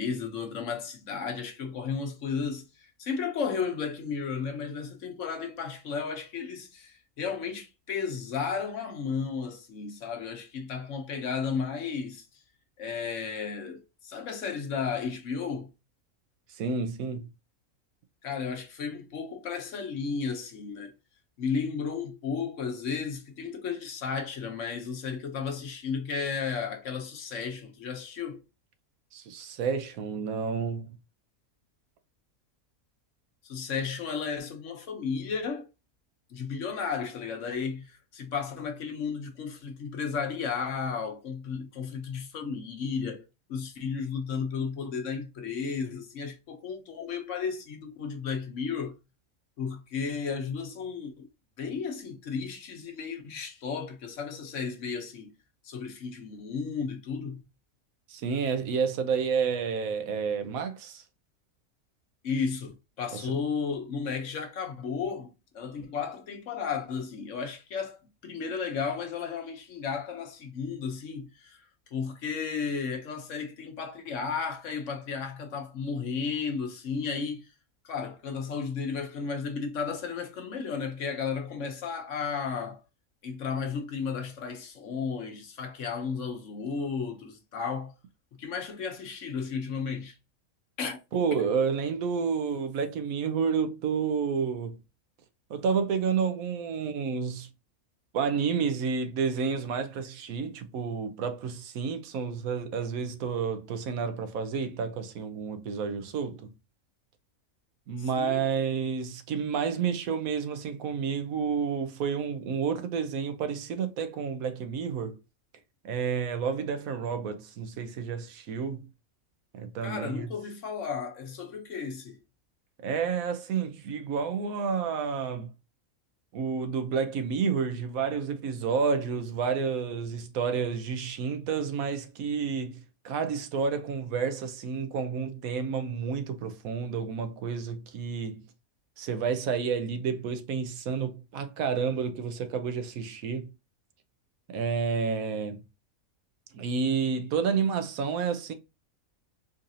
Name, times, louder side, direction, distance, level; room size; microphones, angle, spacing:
voice 1, 0.0-12.3 12.8-15.7 18.2-20.9 21.4-28.4 33.4-35.7 36.3-49.0 49.6-51.3 51.6-55.3 55.6-57.4 62.2-71.7 71.9-77.5 77.8-82.8 83.2-87.9 88.4-90.2 90.8-91.5 108.0-108.4 119.8-122.2, left 5 dB, 65° left, 1.1 m, -34 dB
voice 2, 16.5-17.3 29.1-31.0 58.1-61.0 63.1-63.3 91.1-94.8 95.5-97.5 98.1-106.5 107.9-115.2 115.8-118.9 119.5-120.3 122.8-125.5 126.3-138.4 139.0-143.5 144.5-145.6 146.5-148.5, right 6 dB, 85° right, 1.1 m, -30 dB
4.0 x 2.5 x 2.6 m
omnidirectional pair, 1.5 m